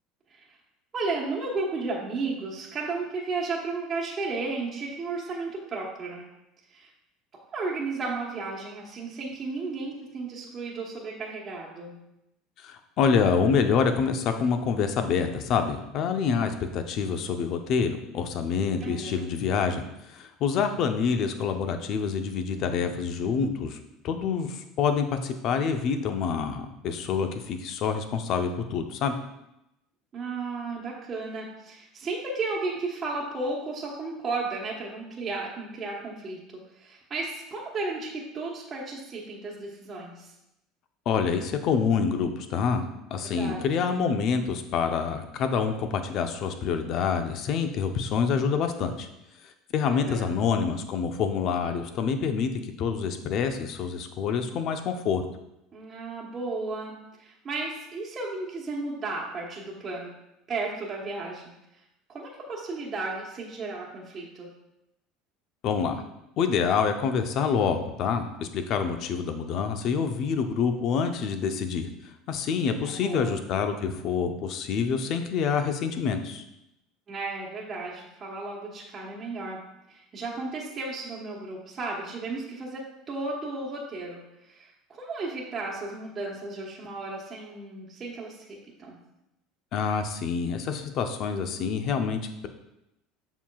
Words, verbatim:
Olha, no meu grupo de amigos, cada um quer viajar para um lugar diferente e tem um orçamento próprio, né? Como organizar uma viagem assim sem que ninguém se sinta excluído ou sobrecarregado? Olha, o melhor é começar com uma conversa aberta, sabe? Para alinhar expectativas sobre roteiro, orçamento e estilo de Uhum. viagem. Usar planilhas colaborativas e dividir tarefas juntos, todos podem participar e evita uma pessoa que fique só responsável por tudo, sabe? Ah, bacana. Sempre tem alguém que fala pouco ou só concorda, né, para não criar, não criar conflito. Mas como garantir que todos participem das decisões? Olha, isso é comum em grupos, tá? Assim, criar Verdade. momentos para cada um compartilhar suas prioridades, sem interrupções, ajuda bastante. Ferramentas Uhum. anônimas, como formulários, também permitem que todos expressem suas escolhas com mais conforto. Ah, boa. Mas e se alguém quiser mudar a parte do plano perto da viagem? Como é que eu posso lidar sem gerar conflito? Vamos lá. O ideal é conversar logo, tá? Explicar o motivo da mudança e ouvir o grupo antes de decidir. Assim, é Tá possível bom. ajustar o que for possível sem criar ressentimentos. É, é verdade. Falar logo de cara é melhor. Já aconteceu isso no meu grupo, sabe? Tivemos que fazer todo o roteiro. Como evitar essas mudanças de última hora sem, sem que elas se repitam? Ah, sim, essas situações assim realmente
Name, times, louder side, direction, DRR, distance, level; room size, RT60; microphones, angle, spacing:
voice 1, 0.9-6.3 6.7-6.9 7.5-12.0 18.8-19.3 30.1-40.3 43.2-43.6 49.9-50.3 55.7-60.1 60.5-61.5 62.1-64.5 72.8-73.4 77.1-79.6 79.9-89.0, right 3 dB, 30° right, -5 dB, 1.2 m, -34 dB
voice 2, 12.6-23.8 24.0-29.1 41.1-42.8 43.1-49.1 49.7-52.5 52.8-55.2 65.6-66.0 66.4-71.9 72.3-76.4 89.7-92.5, left 6 dB, 55° left, 7 dB, 0.7 m, -27 dB
7.1 x 5.7 x 2.4 m, 0.87 s
supercardioid pair, 110°, 0 cm